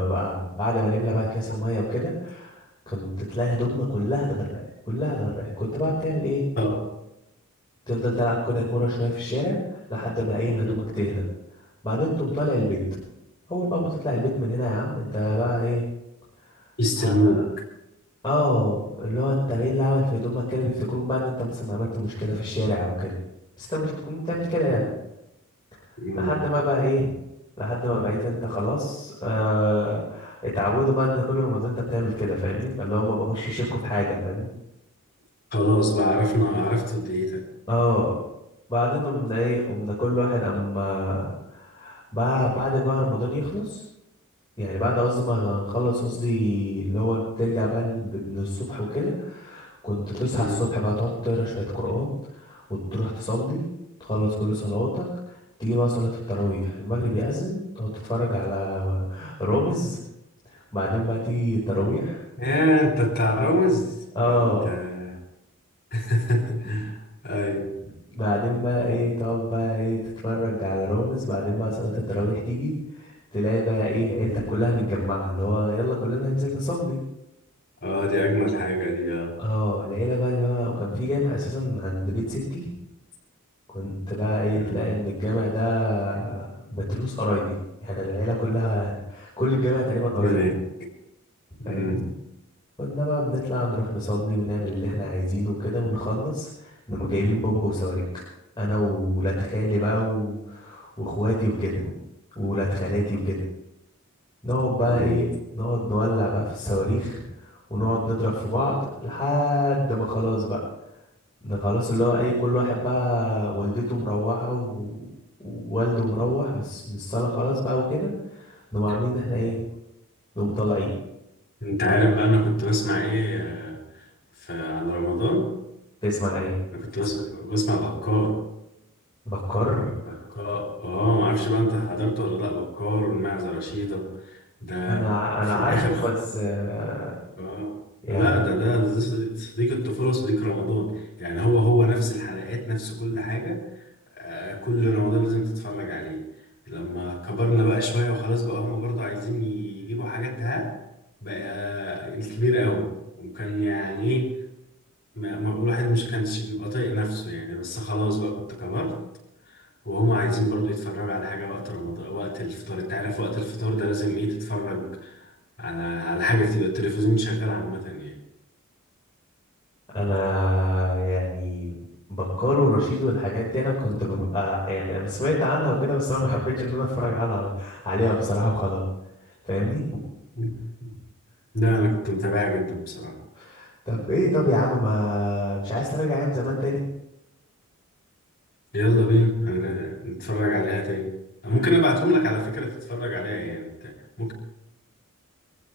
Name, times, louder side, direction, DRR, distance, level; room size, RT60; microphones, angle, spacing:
voice 1, 0.0-6.4 7.9-9.6 9.9-11.2 11.8-12.8 13.5-15.8 17.0-17.3 18.2-23.1 23.6-24.9 26.2-27.1 27.6-34.5 37.7-38.1 38.7-43.8 44.6-53.6 54.0-55.1 55.6-60.0 60.5-62.2 64.2-64.7 68.1-77.0 79.4-82.7 83.7-87.6 87.8-90.4 91.6-92.1 92.8-98.2 98.6-101.9 102.4-103.4 104.4-105.3 105.5-107.2 107.7-110.6 111.4-115.1 115.4-119.6 120.4-120.9 121.8-121.9 126.0-126.6 129.3-130.2 134.9-137.1 138.1-138.4 169.9-171.7 172.1-178.8 179.4-179.8 183.3-186.8, left 1 dB, 20° left, -7 dB, 5.8 m, -25 dB
voice 2, 6.6-6.9 10.6-10.8 16.8-17.5 24.7-24.9 26.0-26.4 35.5-37.4 50.3-50.6 62.4-64.0 64.2-65.2 65.9-67.7 74.3-74.6 77.8-79.4 84.5-84.8 90.2-90.9 91.6-92.1 104.8-105.3 118.9-119.0 121.6-124.1 124.4-125.5 126.7-128.4 130.0-135.1 135.4-136.1 137.4-137.8 138.1-143.7 144.2-146.2 146.7-150.7 151.2-152.9 153.2-154.3 155.1-159.0 159.5-165.3 165.6-168.2 180.3-180.9 181.5-183.2 188.7-191.1 191.4-194.3, equal, 45° left, -3 dB, 8.0 m, -25 dB
25.5 x 15.5 x 3.6 m, 0.87 s
head